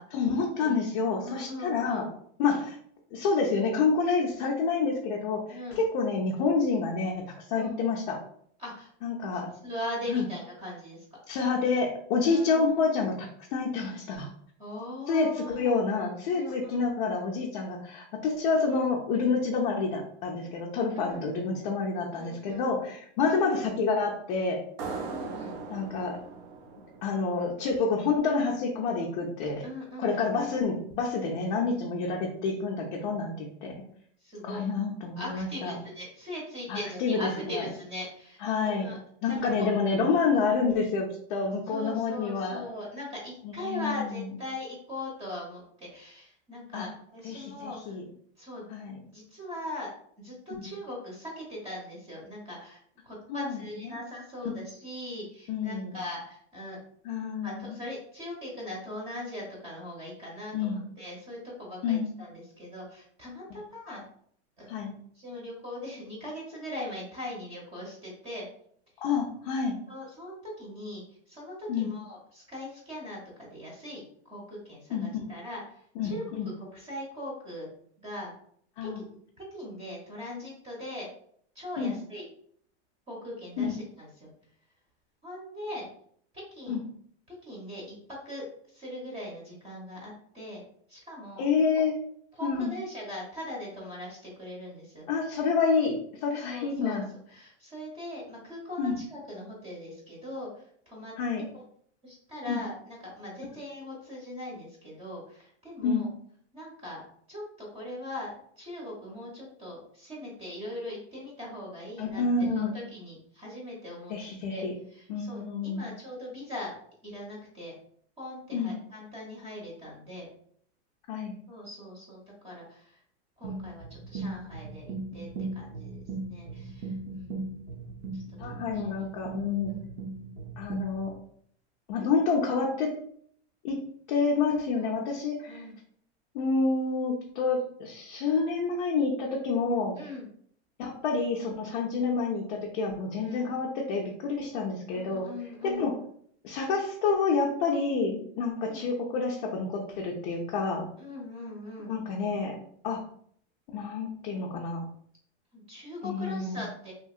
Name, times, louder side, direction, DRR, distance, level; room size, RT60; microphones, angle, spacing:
voice 1, 0.1-2.1 2.4-2.8 3.1-8.2 9.0-9.5 10.1-10.3 11.3-14.3 15.1-24.6 25.7-26.2 27.0-29.7 30.0-33.7 34.4-35.8 36.7-37.6 38.4-38.9 39.2-42.7 43.4-44.3 46.7-46.9 47.2-48.0 48.7-49.0 50.6-50.7 53.3-53.6 53.8-53.9 54.4-54.6 55.5-56.0 57.0-57.8 60.5-60.8 61.8-62.1 63.5-63.6 64.7-64.9 69.0-69.8 71.7-71.9 74.9-75.3 76.0-76.5 78.8-79.0 81.8-82.0 83.6-83.8 86.7-86.8 91.4-91.9 92.4-92.7 95.1-97.1 98.8-98.9 101.2-101.4 102.5-102.7 105.8-106.1 112.0-112.7 114.1-114.7 115.1-115.9 118.5-118.8 121.1-121.4 128.4-129.7 130.6-131.2 131.9-133.0 133.6-133.8 134.1-135.7 136.3-140.0 140.8-145.3 145.6-146.0 146.4-150.9 151.9-152.6 152.8-153.0 153.7-154.9 156.0-156.6, left 4 dB, 45° left, -1 dB, 0.5 m, -28 dB
voice 2, 1.2-2.1 5.5-5.8 7.5-7.7 8.6-8.9 9.6-11.0 12.2-12.7 14.6-15.7 16.3-16.8 20.9-21.3 22.1-22.7 25.1-25.6 29.6-30.5 34.2-34.6 35.2-39.0 39.2-39.7 40.2-40.4 41.7-48.0 48.4-48.7 49.1-49.9 50.2-52.8 53.0-56.8 57.4-64.0 64.6-64.7 65.1-68.5 69.9-77.7 78.0-78.3 78.8-79.0 79.4-81.1 81.5-82.3 83.1-84.3 85.2-85.9 86.3-86.8 87.4-87.9 88.2-88.4 88.7-90.6 90.9-91.5 92.4-95.1 96.4-97.0 97.3-101.1 102.0-106.1 106.5-107.0 107.3-112.2 112.5-114.1 114.5-114.6 114.9-116.7 117.0-117.7 118.2-120.3 121.5-123.0 123.4-127.4 128.1-129.1 129.7-129.8 134.7-134.9 135.5-135.7 140.0-140.3 143.2-143.6 144.9-145.9 148.6-148.8 151.0-151.9 155.5-156.9, left 1 dB, 15° right, -3 dB, 0.8 m, -40 dB
sound 1, 24.8-28.1, right 4 dB, 35° right, 0.4 m, -40 dB
sound 2, 123.4-131.1, right 3 dB, 60° right, 0.7 m, -38 dB
2.9 x 2.6 x 2.3 m, 0.63 s
supercardioid pair, 150°, 35 cm